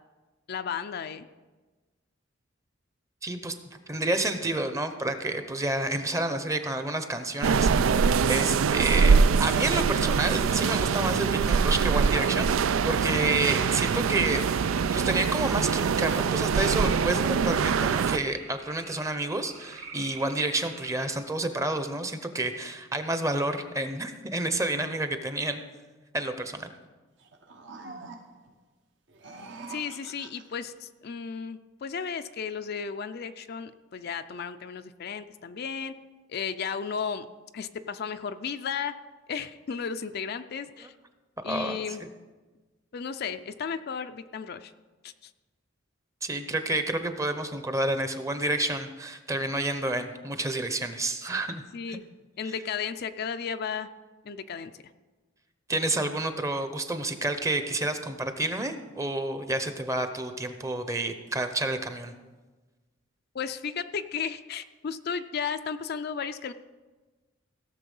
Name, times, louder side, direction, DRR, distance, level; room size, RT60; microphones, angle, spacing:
voice 1, 0.5-1.3 29.7-35.9 36.3-37.2 37.5-38.9 39.3-40.9 41.4-42.0 42.9-44.7 45.0-45.1 51.7-52.0 52.4-53.9 54.2-54.7 63.3-66.5, left 6 dB, 50° left, 9 dB, 0.4 m, -34 dB
voice 2, 3.2-3.5 3.9-14.5 14.9-25.6 26.1-26.7 40.8-40.9 41.4-42.1 46.2-51.6 51.9-52.0 52.5-52.6 55.7-62.1, right 2 dB, 15° right, 9 dB, 0.7 m, -29 dB
sound 1, 7.4-18.2, right 6 dB, 90° right, 0.4 m, -24 dB
sound 2, 13.8-21.1, right 4 dB, 35° right, 1.1 m, -47 dB
sound 3, 27.2-28.5 29.1-30.7, right 3 dB, 60° right, 1.0 m, -45 dB
16.5 x 6.8 x 5.4 m, 1.3 s
head